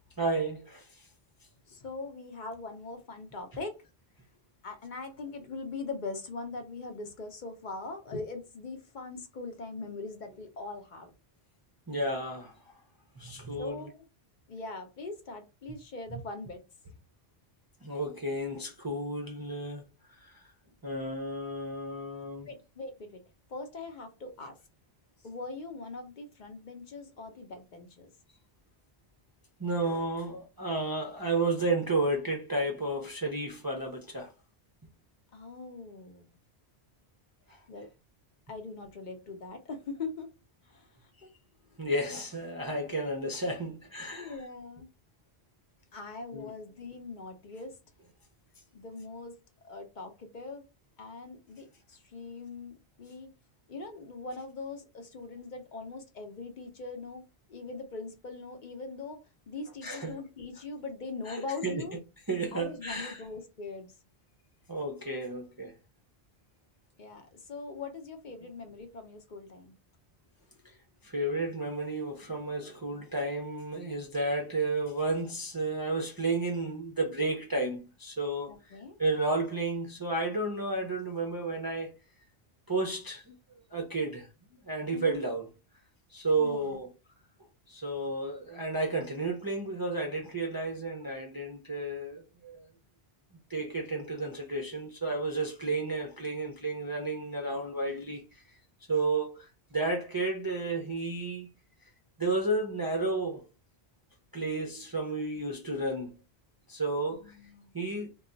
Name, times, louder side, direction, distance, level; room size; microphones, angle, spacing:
voice 1, 0.2-0.9 11.9-12.5 13.2-13.8 16.1-16.2 17.8-19.8 20.2-20.5 20.8-22.5 29.6-34.3 41.8-44.4 46.3-46.5 59.8-60.2 61.3-61.8 62.3-63.2 64.7-65.7 71.0-81.9 82.7-83.4 83.7-84.3 84.7-85.5 86.1-86.9 87.7-92.7 93.5-98.4 98.9-101.5 102.2-103.5 104.3-106.1 106.7-107.4 107.7-108.1, right 2 dB, 30° right, 0.4 m, -32 dB
voice 2, 1.7-3.9 4.6-11.1 13.6-14.0 14.5-16.6 22.5-23.2 23.5-24.6 25.2-28.1 35.3-36.3 37.7-37.9 38.5-40.3 40.7-41.3 41.8-41.9 44.1-44.9 45.9-47.8 48.7-49.4 49.6-50.6 51.0-53.3 53.7-57.2 57.5-59.2 59.5-62.0 62.5-63.9 67.0-69.8 78.5-79.0 84.9-85.2 86.4-86.8 107.1-107.7, left 3 dB, 50° left, 0.8 m, -41 dB
2.3 x 2.3 x 3.8 m
omnidirectional pair, 1.1 m